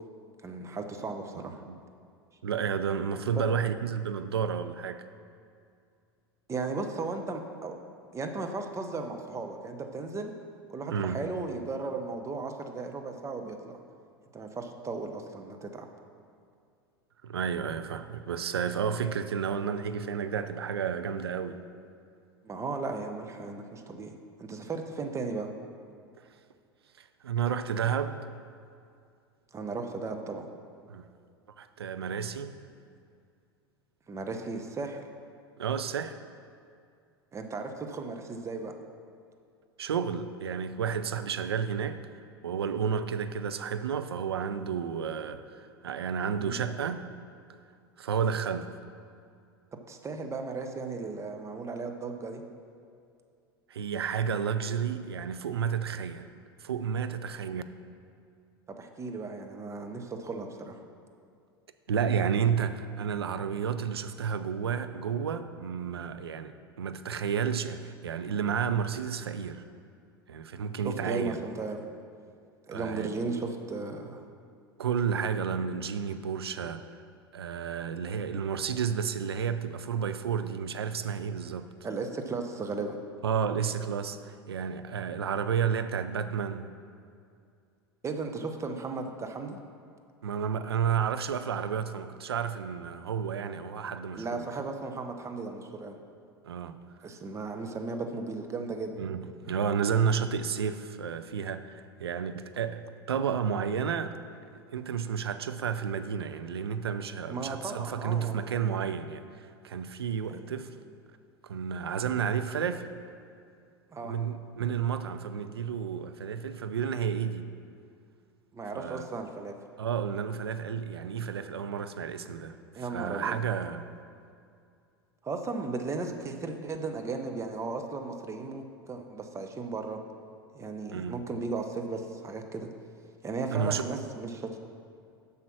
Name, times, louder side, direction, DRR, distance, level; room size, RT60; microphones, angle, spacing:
voice 1, 0.4-1.6 3.3-3.4 6.5-7.7 8.1-10.3 10.7-13.8 14.3-15.9 22.4-24.1 24.4-25.5 29.5-30.5 34.1-35.0 37.3-38.7 46.4-46.6 49.9-52.4 58.7-60.8 70.8-71.9 72.7-74.2 81.8-83.0 88.0-89.6 94.1-96.0 97.0-99.0 107.3-108.8 110.3-110.5 113.9-114.1 118.5-119.6 122.8-123.4 125.2-130.0 130.5-132.7 133.2-134.6, right 3 dB, 20° right, 5 dB, 0.9 m, -36 dB
voice 2, 2.4-5.0 10.9-11.2 17.2-21.6 27.0-28.2 30.9-31.0 31.6-32.5 35.6-36.2 39.8-42.0 42.4-47.0 48.0-48.7 53.7-56.3 56.6-57.6 61.9-69.6 70.3-71.4 72.7-73.1 74.8-77.0 77.3-81.7 83.2-86.7 90.2-94.5 96.4-96.8 99.0-104.2 104.5-110.7 111.4-113.0 114.0-117.5 118.7-119.1 119.8-123.9 130.9-131.2 133.5-133.9, right 7 dB, 80° right, 10 dB, 0.5 m, -31 dB
7.7 x 5.8 x 6.2 m, 2.4 s
hypercardioid pair, 85°, 13 cm